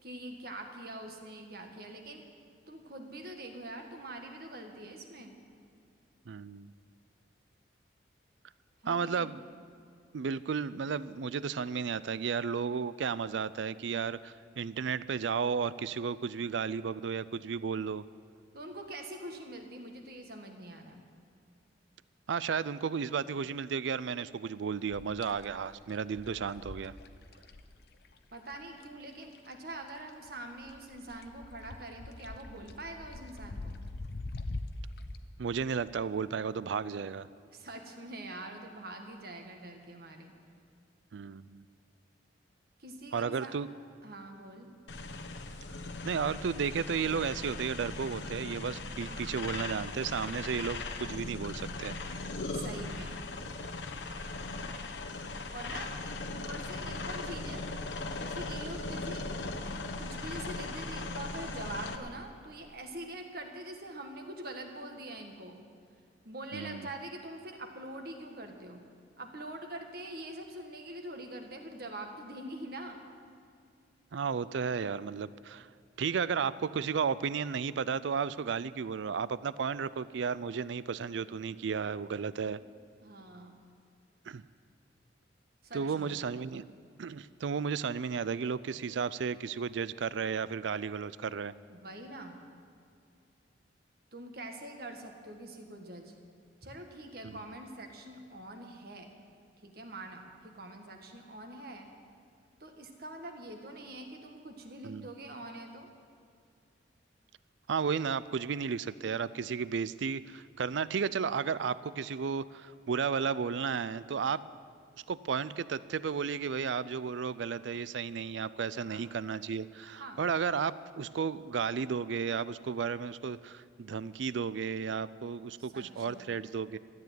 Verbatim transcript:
कि ये क्या किया उसने, क्या किया, लेकिन तुम खुद भी तो देखो यार, तुम्हारी भी तो गलती है इसमें। हम्म। है हाँ ना। मतलब बिल्कुल, मतलब मुझे तो समझ में नहीं आता कि यार लोगों को क्या मजा आता है कि यार इंटरनेट पे जाओ और किसी को कुछ भी गाली बक दो या कुछ भी बोल दो। तो उनको कैसी खुशी मिलती, मुझे तो ये समझ नहीं आ रहा। हाँ शायद उनको इस बात की खुशी मिलती है कि यार मैंने इसको कुछ बोल दिया, मजा आ गया, हाँ मेरा दिल तो शांत हो गया। पता नहीं क्यों, लेकिन अच्छा अगर हम सामने उस इंसान को खड़ा करें तो क्या वो बोल पाएगा उस इंसान को? मुझे नहीं लगता वो बोल पाएगा, वो तो भाग जाएगा। सच में यार, वो तो भाग ही जाएगा डर के मारे। हम्म। किसी और के अगर तू साथ। हाँ बोल। नहीं, और तू देखे तो ये लोग ऐसे होते हैं, ये डरपोक होते हैं, ये बस पी, पीछे बोलना जानते हैं, सामने से ये लोग कुछ भी नहीं बोल सकते। सही में। और ना ऊपर से एक और चीज़ है, जैसे ये लोग जैसे कुछ भी जैसे देते थे इनका अगर जवाब दो ना, तो ये ऐसे रिएक्ट करते जैसे हमने कुछ गलत बोल दिया इनको। बोलने लग हम्म। जाते कि तुम फिर अपलोड ही क्यों करते हो। अपलोड करते हैं ये सब सुनने के लिए थोड़ी करते हैं, फिर जवाब तो देंगे ही ना। हाँ वो तो है यार, मतलब ठीक है, अगर आपको किसी का ओपिनियन नहीं पता तो आप उसको गाली क्यों बोल रहे हो, आप अपना पॉइंट रखो कि यार मुझे नहीं पसंद जो तूने किया है वो गलत है। हाँ। तो सच वो मुझे में। समझ में नहीं तो वो मुझे समझ में नहीं आता कि लोग किस हिसाब से किसी को जज कर रहे हैं या फिर गाली गलौज कर रहे हैं। वही ना, तुम कैसे कर सकते हो किसी को जज। चलो ठीक है, हम्म। कमेंट सेक्शन ऑन है, ठीक है माना कि कमेंट सेक्शन ऑन है, तो इसका मतलब ये तो नहीं है कि तुम कुछ भी लिख हम्म। दोगे ऑन है तो। हाँ वही ना, आप कुछ भी नहीं लिख सकते यार, आप किसी की बेइज्जती करना ठीक है, चलो अगर आपको किसी को बुरा भला बोलना है तो आप उसको पॉइंट के तथ्य पे बोलिए कि भाई आप जो बोल रहे हो गलत है, ये सही नहीं है, आपको ऐसा नहीं करना चाहिए। और हाँ। अगर आप उसको गाली दोगे, आप उसको बारे में उसको धमकी दोगे या आपको उसको कुछ सच और में। थ्रेट्स दोगे,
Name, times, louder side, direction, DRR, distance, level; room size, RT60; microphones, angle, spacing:
voice 1, 0.0-2.2 2.7-5.3 8.8-9.3 18.5-21.1 28.3-33.8 37.5-40.3 42.8-43.5 44.0-44.7 49.0-49.4 52.5-53.3 55.5-56.0 56.3-57.7 58.1-59.6 60.0-65.6 66.2-68.8 69.2-73.0 83.0-83.6 85.6-86.2 91.7-92.4 94.1-96.1 96.6-99.1 99.6-101.9 102.6-105.9 118.8-119.0 120.0-120.2 125.6-126.4, right 1 dB, 55° right, 4 dB, 1.6 m, -44 dB
voice 2, 6.3-6.7 8.9-9.4 10.1-18.0 22.3-26.9 35.4-37.3 41.1-41.7 43.1-43.7 46.1-52.0 66.5-66.9 74.1-75.7 76.0-82.6 84.3-84.4 85.7-86.6 87.0-91.5 97.2-97.3 104.8-105.1 107.7-114.4 115.1-126.8, right 6 dB, 80° right, 17 dB, 0.4 m, -33 dB
sound 1, 24.9-29.7 30.0-35.2, left 2 dB, 60° left, 0.7 m, -43 dB
sound 2, 44.9-62.0, left 3 dB, 75° left, 1.1 m, -39 dB
13.5 x 9.4 x 9.3 m, 2.3 s
head